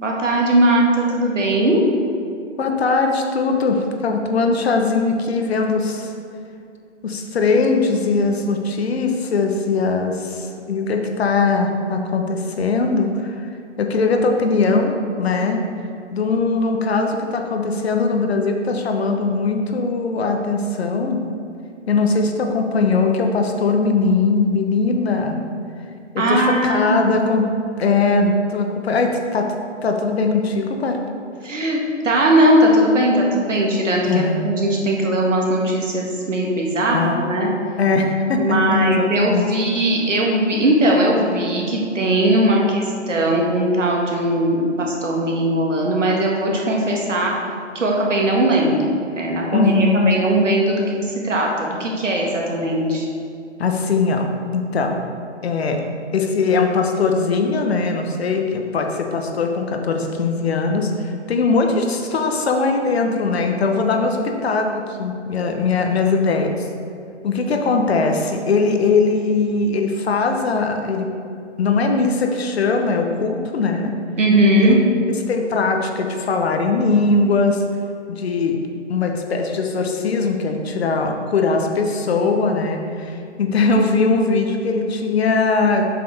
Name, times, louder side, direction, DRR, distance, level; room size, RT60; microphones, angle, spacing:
voice 1, 0.0-1.8 26.2-27.1 31.4-37.5 38.4-47.3 47.8-53.1 74.2-74.8, right 1 dB, 85° right, -1 dB, 1.8 m, -19 dB
voice 2, 2.6-6.1 7.0-13.5 13.8-15.6 16.1-21.2 21.9-25.4 26.1-27.4 27.8-29.5 29.8-31.0 34.1-34.4 36.8-37.1 37.8-39.4 49.5-50.1 53.6-54.3 54.5-55.0 55.4-55.8 56.1-66.7 67.2-71.1 71.6-73.9 74.6-74.7 75.3-77.6 78.1-78.6 78.9-85.9, left 4 dB, 60° left, 4 dB, 1.0 m, -20 dB
7.7 x 6.7 x 3.4 m, 2.5 s
hypercardioid pair, 140°, 36 cm